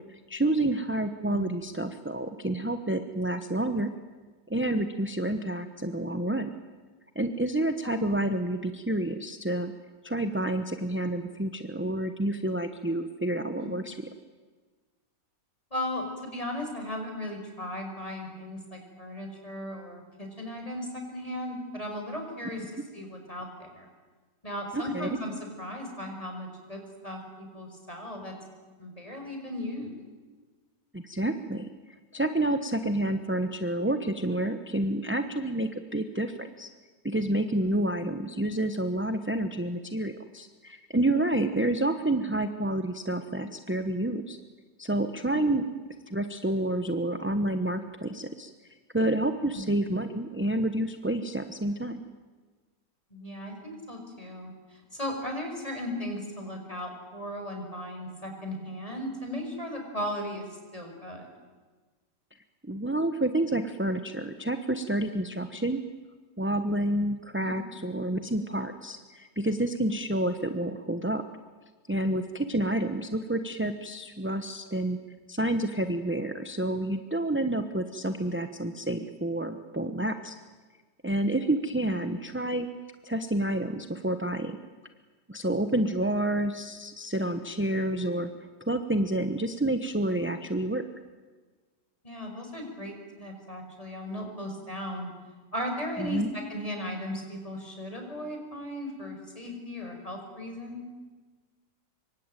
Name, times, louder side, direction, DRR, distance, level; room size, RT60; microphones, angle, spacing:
voice 1, 0.1-3.9 4.5-6.5 7.1-9.7 10.0-14.0 24.7-25.1 30.9-36.7 37.0-44.4 44.8-45.6 46.1-48.5 48.9-52.0 62.6-65.8 66.4-71.2 71.9-75.0 75.3-80.3 81.0-82.7 83.0-84.6 85.3-88.3 88.7-90.8 96.0-96.3, right 1 dB, 10° right, 7 dB, 0.8 m, -29 dB
voice 2, 15.7-23.9 24.4-28.3 28.8-30.0 45.3-45.5 49.5-49.6 53.1-60.4 60.7-61.3 67.4-67.6 92.0-95.1 95.5-100.8, left 1 dB, 20° left, 3 dB, 5.6 m, -36 dB
26.5 x 24.0 x 9.1 m, 1.4 s
omnidirectional pair, 1.9 m